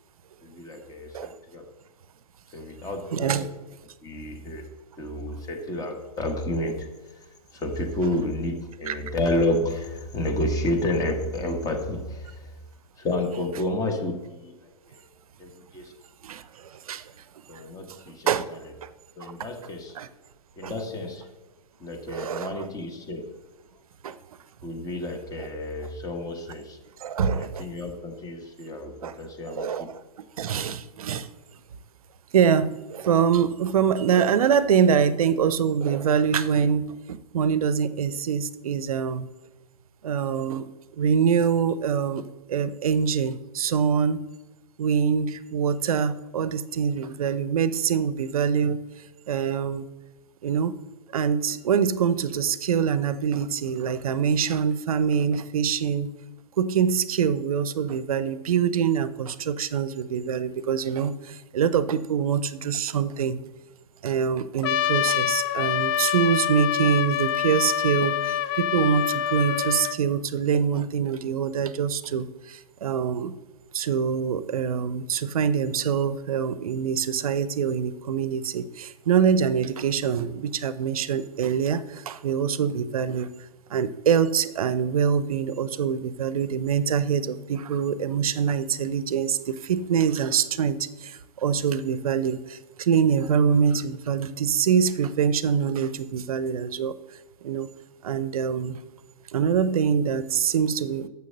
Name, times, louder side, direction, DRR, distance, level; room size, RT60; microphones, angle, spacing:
voice 1, 0.4-1.6 2.5-3.4 4.0-4.7 5.0-6.9 7.5-12.5 13.0-15.0 15.4-15.9 17.5-18.4 19.2-19.9 20.6-21.3 21.8-23.3 24.6-26.8 27.3-29.9, left 1 dB, 20° left, 4 dB, 1.3 m, -30 dB
voice 2, 3.1-3.5 8.9-9.0 16.2-17.1 17.5-17.6 18.3-18.5 18.8-18.9 19.2-19.5 20.0-20.1 20.6-20.7 22.1-22.7 24.0-24.2 27.0-27.6 29.0-29.2 29.5-30.0 30.4-31.3 32.3-39.3 40.0-40.7 41.0-44.3 44.8-48.8 49.3-49.9 50.4-50.7 51.1-56.1 56.6-63.4 64.0-73.3 73.7-83.3 83.7-96.9 97.4-97.7 98.0-98.8 99.3-101.1, right 7 dB, 65° right, 15 dB, 0.6 m, -24 dB
Trumpet, 64.6-70.0, left 10 dB, 40° left, 0.6 m, -26 dB
6.9 x 6.5 x 6.6 m, 1.1 s
hypercardioid pair, 125°, 20 cm